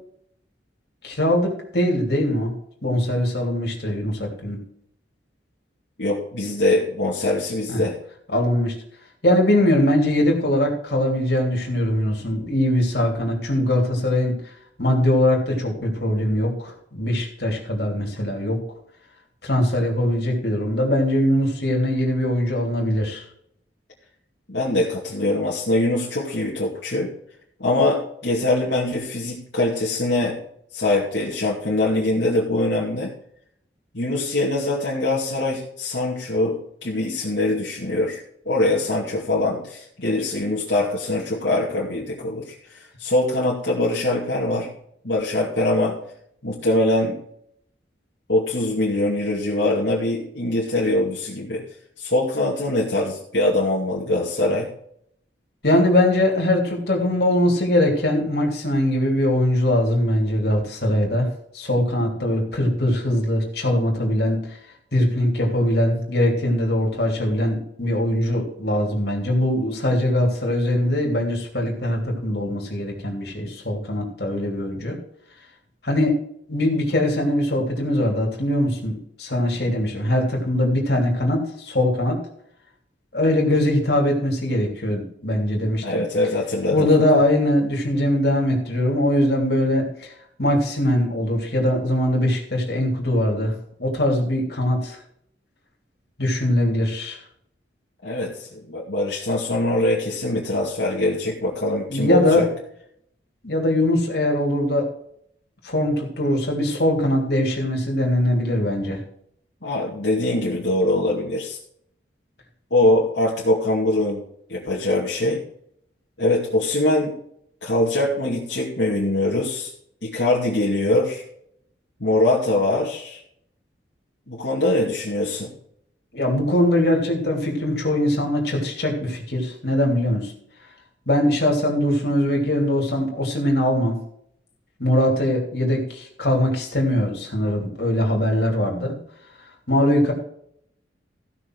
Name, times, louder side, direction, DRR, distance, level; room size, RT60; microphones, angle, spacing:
voice 1, 1.0-2.5 2.8-4.6 7.7-7.8 8.3-8.7 9.2-14.3 14.8-18.6 19.4-23.2 55.6-61.3 61.5-64.4 64.9-75.0 75.8-76.1 76.5-82.2 83.1-86.0 86.7-90.1 90.4-93.5 93.8-95.0 96.2-97.2 101.9-102.4 103.4-104.9 105.6-109.0 126.1-130.3 131.1-134.0 134.8-139.0 139.7-140.1, left 1 dB, 60° left, -1 dB, 3.1 m, -21 dB
voice 2, 6.0-8.0 24.5-27.1 27.6-30.4 30.7-33.1 33.9-44.7 45.0-46.0 46.4-47.2 48.3-51.6 52.0-54.7 85.8-86.9 98.0-102.5 109.6-111.6 112.7-114.2 114.5-115.4 116.2-117.1 117.6-119.7 120.0-121.2 122.0-123.2 124.3-125.5, left 2 dB, 75° left, -4 dB, 2.5 m, -23 dB
15.0 x 6.3 x 4.7 m, 0.69 s
head